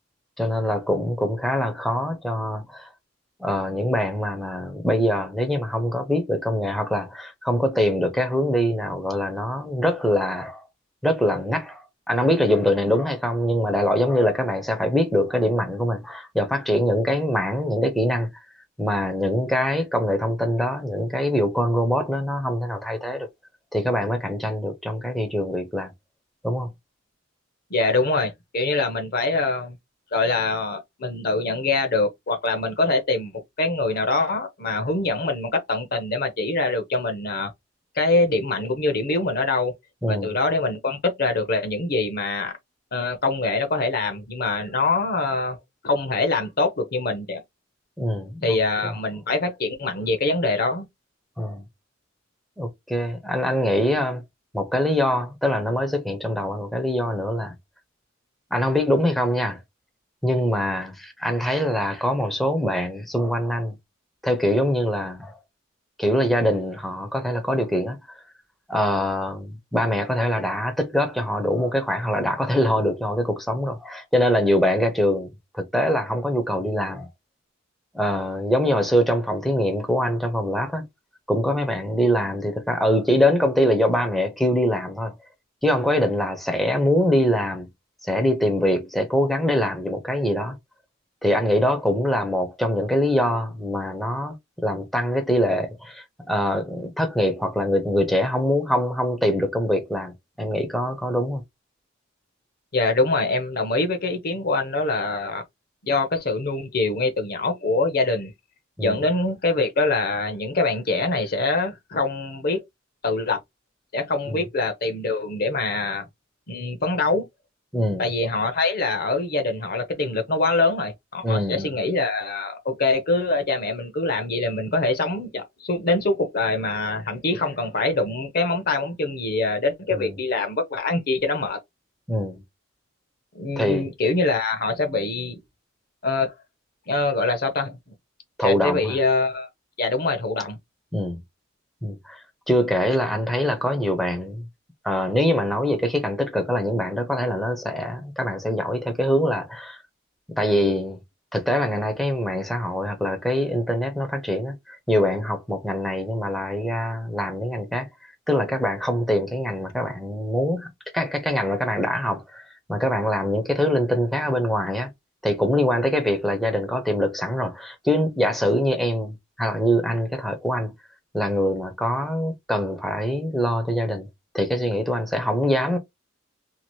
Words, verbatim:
Cho nên là cũng cũng khá là khó cho, ờ, những bạn mà mà bây giờ nếu như mà hông có biết về công nghệ hoặc là không có tìm được cái hướng đi nào, gọi là, nó rất là rất là ngách. Anh hông biết là dùng từ này đúng hay không, nhưng mà đại loại giống như là các bạn sẽ phải biết được cái điểm mạnh của mình và phát triển những cái mảng, những cái kỹ năng mà những cái công nghệ thông tin đó, những cái ví dụ con robot đó nó hông thể nào thay thế được, thì các bạn mới cạnh tranh được trong cái thị trường việc làm, đúng hông? Dạ, đúng rồi, kiểu như là, mình phải, ơ, gọi là, mình tự nhận ra được hoặc là mình có thể tìm một cái người nào đó mà hướng dẫn mình một cách tận tình để mà chỉ ra được cho mình, ờ, cái điểm mạnh cũng như điểm yếu mình ở đâu. Và Ừm. từ đó để mình phân tích ra được là những gì mà, ờ, công nghệ nó có thể làm nhưng mà nó, ơ, không thể làm tốt được như mình vậy. Ừm, Thì, ô kê. à, mình phải phát triển mạnh về cái vấn đề đó. Ừm. Ô kê, anh anh nghĩ, ơ, một cái lý do, tức là nó mới xuất hiện trong đầu anh một cái lý do nữa là anh hông biết đúng hay không nha, nhưng mà anh thấy là có một số bạn xung quanh anh, theo kiểu giống như là, kiểu là, gia đình họ có thể là có điều kiện á, ờ, ba mẹ có thể là đã tích góp cho họ đủ một cái khoản hoặc là đã có thể lo được cho họ cái cuộc sống rồi. Cho nên là nhiều bạn ra trường thực tế là hông có nhu cầu đi làm. Ờ, giống như hồi xưa trong phòng thí nghiệm của anh, trong phòng lab á, cũng có mấy bạn đi làm thì thực ra, ừ, chỉ đến công ty là do ba mẹ kêu đi làm thôi, chứ hông có ý định là sẽ muốn đi làm, sẽ đi tìm việc, sẽ cố gắng để làm về một cái gì đó. Thì anh nghĩ đó cũng là một trong những cái lý do mà nó làm tăng cái tỷ lệ, ờ, thất nghiệp hoặc là người người trẻ hông muốn hông hông tìm được công việc làm, em nghĩ có có đúng hông? Dạ, đúng rồi, em đồng ý với cái ý kiến của anh đó là do cái sự nuông chiều ngay từ nhỏ của gia đình, dẫn Ừm. đến cái việc đó là những cái bạn trẻ này sẽ không biết tự lập, sẽ không biết Ừm. là tìm đường để mà, ừm, phấn đấu. Ừm. Tại vì họ thấy là ở gia đình họ là cái tiềm lực nó quá lớn rồi, họ sẽ suy Ừm. nghĩ là ô kê, cứ cha mẹ mình cứ làm vậy là mình có thể sống ch suốt đến suốt cuộc đời mà thậm chí không cần phải đụng cái móng tay móng chân gì, à, đến cái việc Ừm. đi làm vất vả ăn chi cho nó mệt. Ừm. Ừm, Thì kiểu như là, họ sẽ bị, ờ, ờ, gọi là, sao ta? Thụ Sẽ động bị, hả? ơ dạ, đúng rồi, thụ động. Ừm, ừm. Chưa kể là anh thấy là có nhiều bạn, ờ, nếu như mà nói về cái khía cạnh tích cực á là những bạn đó có thể là nó sẽ các bạn sẽ giỏi theo cái hướng là tại vì thực tế là ngày nay cái mạng xã hội hoặc là cái internet nó phát triển á, nhiều bạn học một ngành này nhưng mà lại ra làm những ngành khác. Tức là các bạn không tìm cái ngành mà các bạn muốn cái cái cái ngành mà các bạn đã học, mà các bạn làm những cái thứ linh tinh khác ở bên ngoài á, thì cũng liên quan tới cái việc là gia đình có tiềm lực sẵn rồi. Chứ giả sử như em hay là như anh, cái thời của anh là người mà có cần phải lo cho gia đình thì cái suy nghĩ của anh sẽ hổng dám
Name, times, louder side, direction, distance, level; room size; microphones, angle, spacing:
voice 1, 0.4-2.9 3.4-10.6 11.0-18.3 18.8-23.3 23.7-25.9 26.4-26.7 40.0-40.3 48.0-48.6 48.8-48.9 51.4-51.6 52.6-54.2 54.5-57.5 58.5-59.6 60.2-63.8 64.2-65.4 66.0-68.0 68.7-77.1 77.9-80.9 81.3-85.1 85.6-87.7 88.0-90.6 91.2-101.4 108.8-109.0 114.3-114.4 117.7-118.1 121.2-121.7 129.9-130.1 132.1-132.4 133.6-133.9 138.4-139.0 140.9-141.2 141.8-142.2 142.5-144.4 144.8-149.8 150.4-151.0 151.3-157.9 158.3-162.4 162.7-164.9 165.2-170.7 171.1-174.1 174.3-175.8, equal, ahead, 0.5 m, -23 dB
voice 2, 27.7-29.8 30.1-37.5 37.9-39.7 40.1-42.5 42.9-45.6 45.8-47.4 48.4-50.9 102.7-105.4 105.8-108.3 108.8-112.6 113.0-113.4 113.9-116.1 116.5-117.3 118.0-131.6 133.3-135.4 136.0-136.3 136.9-137.8 138.4-139.5 139.8-140.6, left 3 dB, 50° left, 0.7 m, -24 dB
2.8 x 2.4 x 3.0 m
head